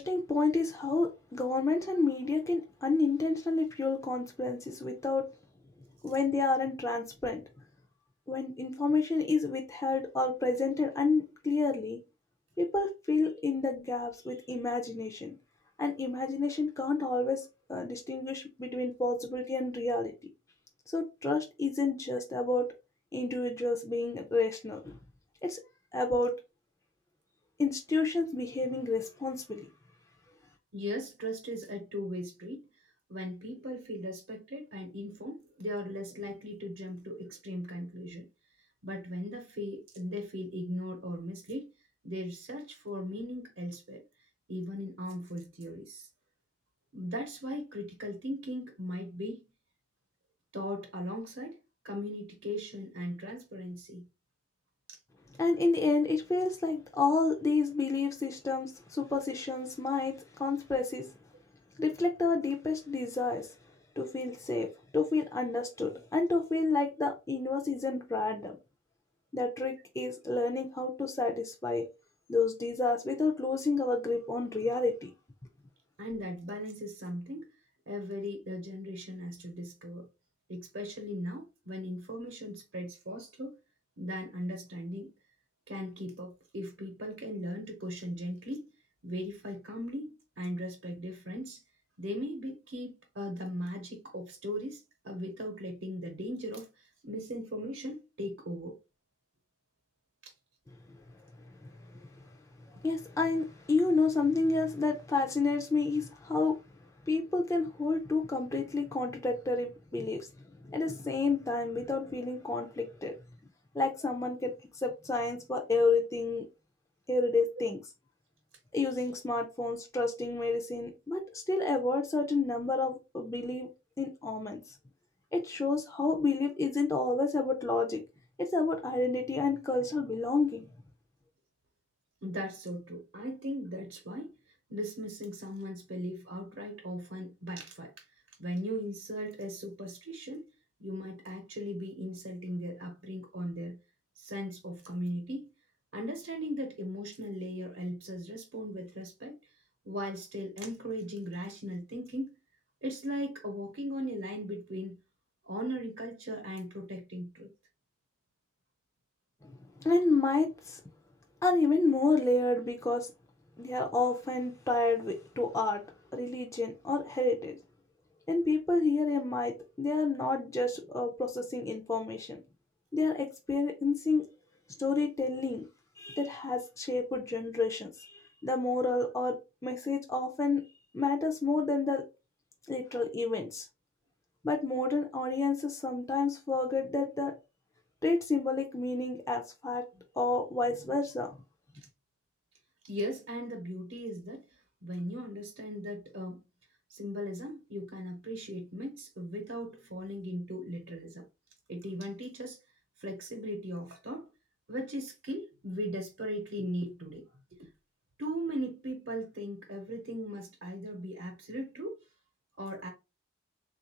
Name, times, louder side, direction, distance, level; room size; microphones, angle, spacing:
voice 1, 0.0-5.3 6.0-7.4 8.3-12.0 12.6-15.4 15.8-20.1 20.9-22.7 23.1-25.0 25.4-25.6 25.9-26.3 27.6-29.7 55.4-61.1 61.8-63.5 64.0-64.7 64.9-68.6 69.3-71.9 72.3-75.1 101.6-101.7 102.8-106.5 107.1-110.3 110.7-113.2 113.7-116.4 117.1-117.8 118.7-123.7 124.0-124.7 125.3-128.0 128.4-130.7 159.8-160.8 161.4-163.1 163.6-165.8 166.1-167.6 168.3-172.4 172.9-174.2 174.8-175.6 176.0-179.4 179.6-180.6 180.9-182.0 182.7-183.7 184.4-187.3 188.0-189.8 190.2-191.3, left 3 dB, 15° left, 0.4 m, -30 dB
voice 2, 30.7-32.6 33.1-38.3 38.8-41.7 42.0-44.0 44.5-46.1 46.9-49.4 50.5-51.6 51.8-54.1 54.9-55.0 76.0-77.5 77.9-80.1 80.5-83.6 84.0-85.1 85.7-88.7 89.0-91.6 92.0-98.8 100.2-100.3 132.2-134.3 134.7-138.0 138.4-140.5 140.8-143.8 144.1-145.5 145.9-149.4 149.8-152.3 152.8-155.0 155.4-157.5 192.8-194.4 194.8-196.4 196.9-201.3 201.7-202.6 203.0-204.3 204.7-207.2 207.6-207.7 208.2-212.0 212.6-212.9, equal, 70° right, 0.8 m, -38 dB
3.7 x 2.5 x 2.8 m
head